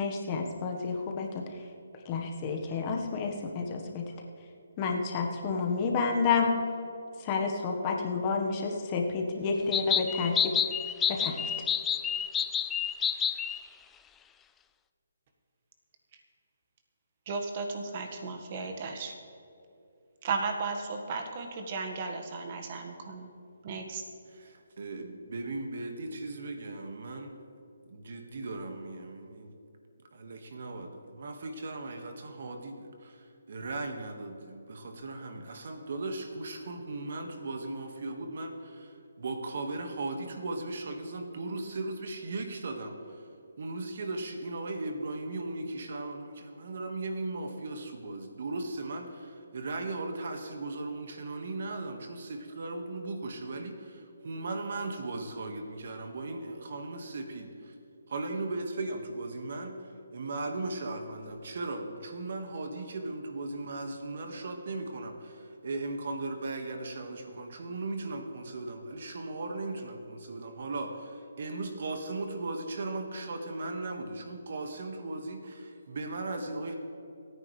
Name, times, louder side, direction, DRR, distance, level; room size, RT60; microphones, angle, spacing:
voice 1, 0.0-1.5 2.0-4.1 4.8-6.5 7.2-10.5 11.1-11.5, left 4 dB, 25° left, 2 dB, 1.4 m, -30 dB
sound 1, 9.7-13.6, left 8 dB, 10° left, 0.3 m, -29 dB
voice 2, 17.3-19.1 20.2-23.3 23.6-24.0, right 4 dB, 35° right, 4 dB, 1.7 m, -35 dB
voice 3, 24.3-27.3 27.8-29.5 30.1-43.3 43.6-57.8 58.1-59.8 60.1-76.7, right 2 dB, 55° right, 5 dB, 1.8 m, -37 dB
27.5 x 9.7 x 3.4 m, 2.8 s
hypercardioid pair, 155°, 0 cm